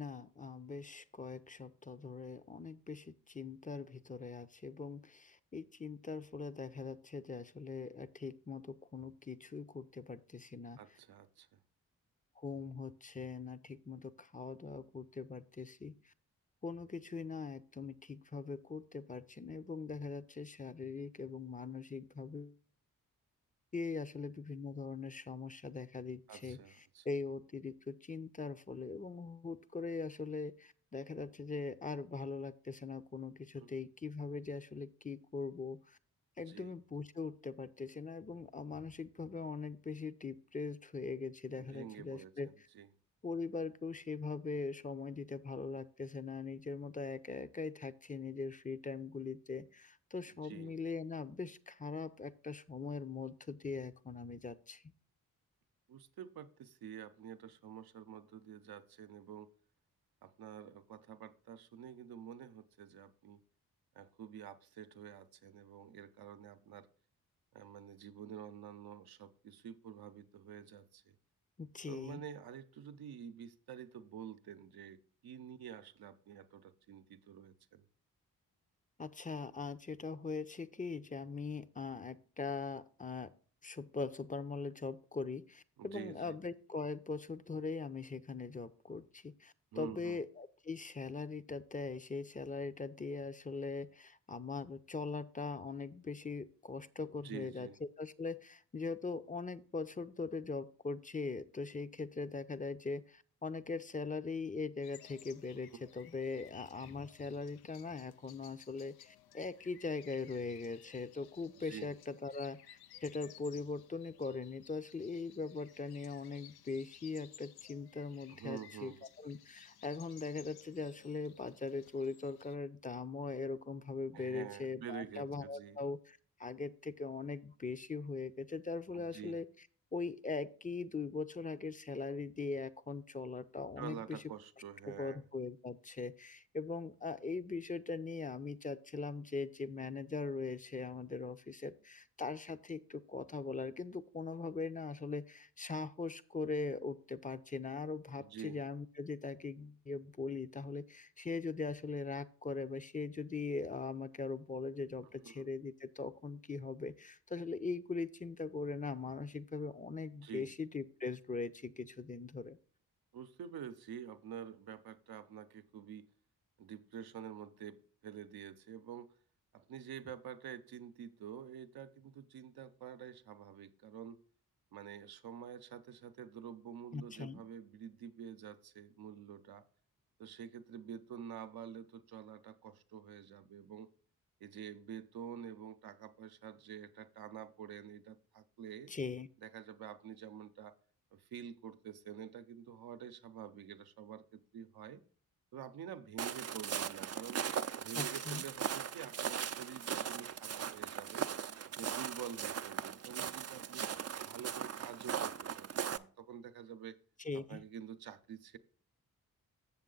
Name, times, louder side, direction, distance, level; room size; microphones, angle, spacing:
voice 1, 0.0-10.8 12.4-15.9 16.6-22.6 23.7-36.0 36.4-42.7 43.2-54.9 71.6-72.2 79.0-83.3 83.6-97.7 98.0-118.9 119.2-129.5 129.9-134.2 134.9-162.6 176.9-177.4 188.9-189.3 197.9-198.4 207.2-207.6, left 4 dB, 20° left, 0.6 m, -41 dB
voice 2, 10.8-11.6 26.3-27.1 33.6-33.7 36.5-36.7 41.6-42.9 50.4-50.7 55.9-59.5 60.2-63.4 63.9-66.9 67.5-71.2 71.9-77.9 85.8-86.4 89.7-90.2 97.2-97.8 111.6-111.9 118.3-119.1 124.1-125.8 128.9-129.4 133.8-135.2 148.2-148.6 155.2-155.5 160.2-160.5 163.1-166.1 166.6-169.1 169.5-174.2 174.7-179.6 180.2-183.9 184.4-188.9 189.4-190.7 191.1-195.0 195.5-197.4 197.8-201.3 201.7-203.9 204.2-207.0 207.3-208.6, right 9 dB, 75° right, 0.7 m, -48 dB
sound 1, 104.8-122.5, left 11 dB, 85° left, 0.5 m, -59 dB
Walk footsteps, 196.2-206.0, right 8 dB, 40° right, 0.5 m, -39 dB
7.3 x 7.2 x 3.9 m
supercardioid pair, 45°, 37 cm